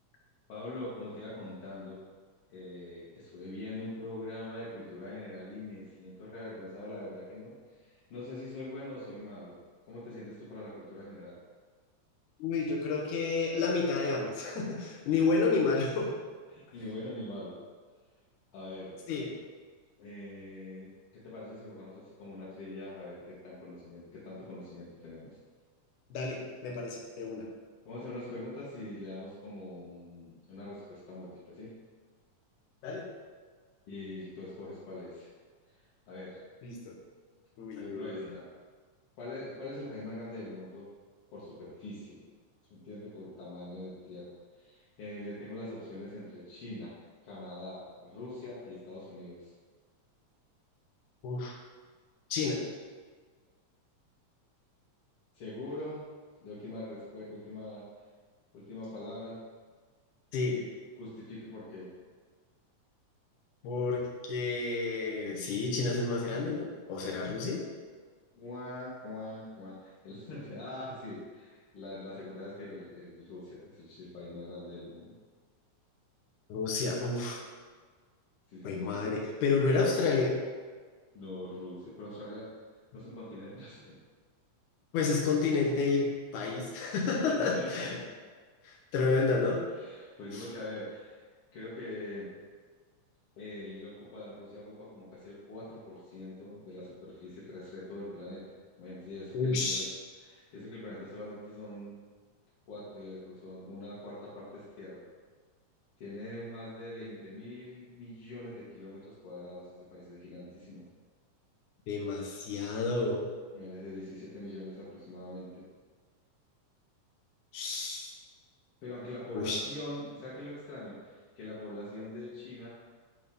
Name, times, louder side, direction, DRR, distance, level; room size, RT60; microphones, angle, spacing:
voice 1, 0.5-2.0 2.5-9.6 9.9-11.4 15.1-15.2 16.5-17.6 18.5-19.0 20.0-25.4 27.9-31.7 33.9-35.3 36.1-36.4 37.7-38.4 39.2-40.9 41.3-42.2 42.7-46.9 47.2-49.5 55.3-56.1 56.4-57.9 58.5-59.4 60.5-60.6 61.0-61.9 68.3-75.1 78.5-79.1 81.1-82.5 82.9-84.0 87.4-87.9 89.8-91.2 91.5-92.3 93.4-99.9 100.1-102.0 102.7-105.0 106.0-110.8 113.5-115.6 118.8-122.7, left 1 dB, 60° left, -9 dB, 1.9 m, -43 dB
voice 2, 12.4-16.1 19.1-19.3 26.1-27.5 32.8-33.1 36.6-37.0 37.6-38.3 51.2-51.6 52.3-52.6 60.3-60.6 63.6-67.6 76.5-77.4 78.6-80.4 84.9-86.1 86.3-88.0 88.6-89.6 90.3-90.4 99.3-99.9 111.9-113.3 117.5-118.1 119.3-119.6, left 4 dB, 85° left, -1 dB, 2.4 m, -30 dB
8.5 x 3.6 x 3.5 m, 1.5 s
omnidirectional pair, 3.4 m